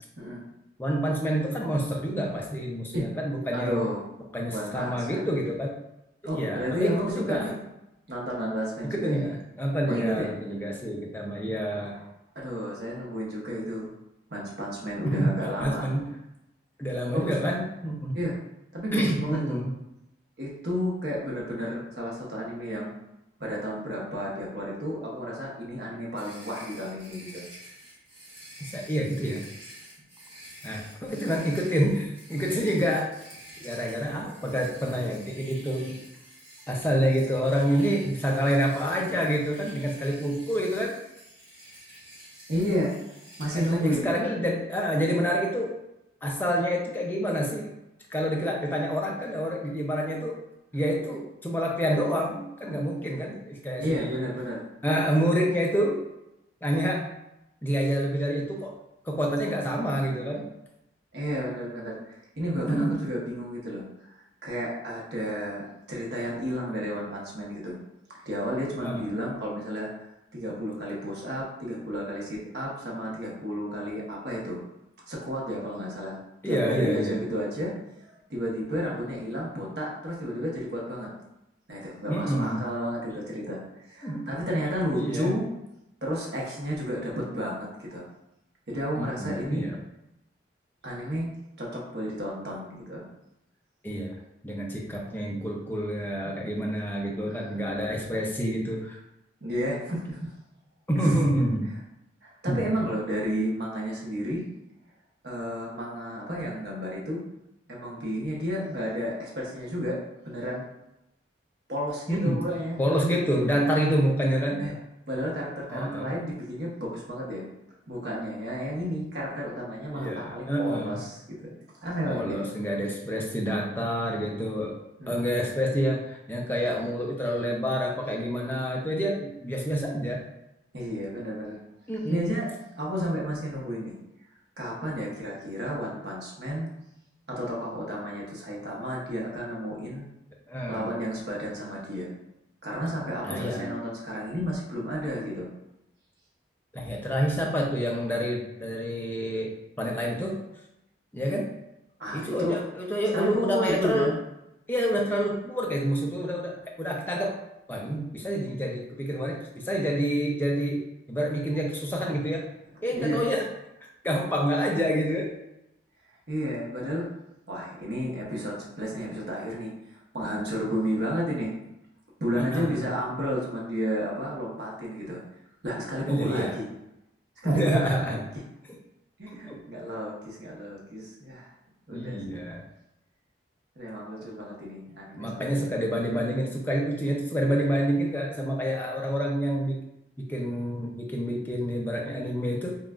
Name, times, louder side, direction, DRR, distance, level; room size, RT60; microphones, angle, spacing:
voice 1, 0.2-0.5 2.9-3.1 3.5-4.0 4.5-5.2 6.2-7.5 8.1-9.3 9.9-10.3 11.9-12.0 12.3-13.9 14.3-15.9 17.1-17.3 18.1-18.4 18.7-19.6 20.4-22.9 23.4-27.4 42.5-42.9 43.4-44.1 53.8-54.6 61.1-67.7 68.2-69.9 70.3-74.6 75.1-76.2 76.4-81.1 81.7-83.6 83.9-85.4 86.0-88.1 88.7-89.7 90.8-91.3 91.6-93.0 96.2-96.5 97.3-97.8 98.1-98.3 99.4-100.3 101.0-101.2 102.2-104.4 105.2-107.2 107.7-110.7 111.7-112.8 114.6-114.8 115.1-117.4 117.9-122.5 125.0-125.2 130.7-131.6 132.1-132.5 132.8-134.0 134.6-136.7 137.3-140.1 140.7-142.1 142.6-145.5 152.0-152.6 153.1-154.2 162.9-163.3 166.3-167.1 167.5-171.5 172.2-175.2 175.6-176.6 177.4-177.6 178.1-178.2 179.2-181.5 181.9-182.4 183.8-185.7, equal, 65° right, -3 dB, 1.0 m, -32 dB
voice 2, 0.8-3.9 4.3-5.7 6.3-7.5 8.8-12.0 15.0-16.1 16.8-18.2 18.9-19.7 28.6-29.4 30.6-33.1 33.6-36.0 36.7-41.0 43.6-45.7 46.2-47.7 48.1-50.4 50.7-54.3 54.8-56.0 56.6-57.1 57.6-58.7 59.1-60.5 62.7-63.0 68.8-69.1 76.4-77.2 82.1-82.6 84.0-84.3 84.9-85.3 88.9-89.8 93.8-94.2 94.4-99.0 100.9-101.7 102.5-102.7 112.1-112.4 112.8-114.6 115.7-116.1 119.9-121.0 122.1-124.8 125.1-130.2 131.9-132.4 140.5-140.9 143.2-143.7 146.7-149.5 149.8-150.4 151.1-151.5 152.1-154.1 154.7-157.4 157.7-160.8 161.1-162.4 162.8-163.5 164.0-165.3 172.4-172.8 176.1-176.6 177.4-178.2 179.5-179.6 181.9-182.6 185.1-189.8 190.2-192.8, equal, 10° left, -1 dB, 0.5 m, -28 dB
sound 1, 26.1-44.0, right 1 dB, 30° right, 1.2 m, -49 dB
5.5 x 2.4 x 2.4 m, 0.88 s
head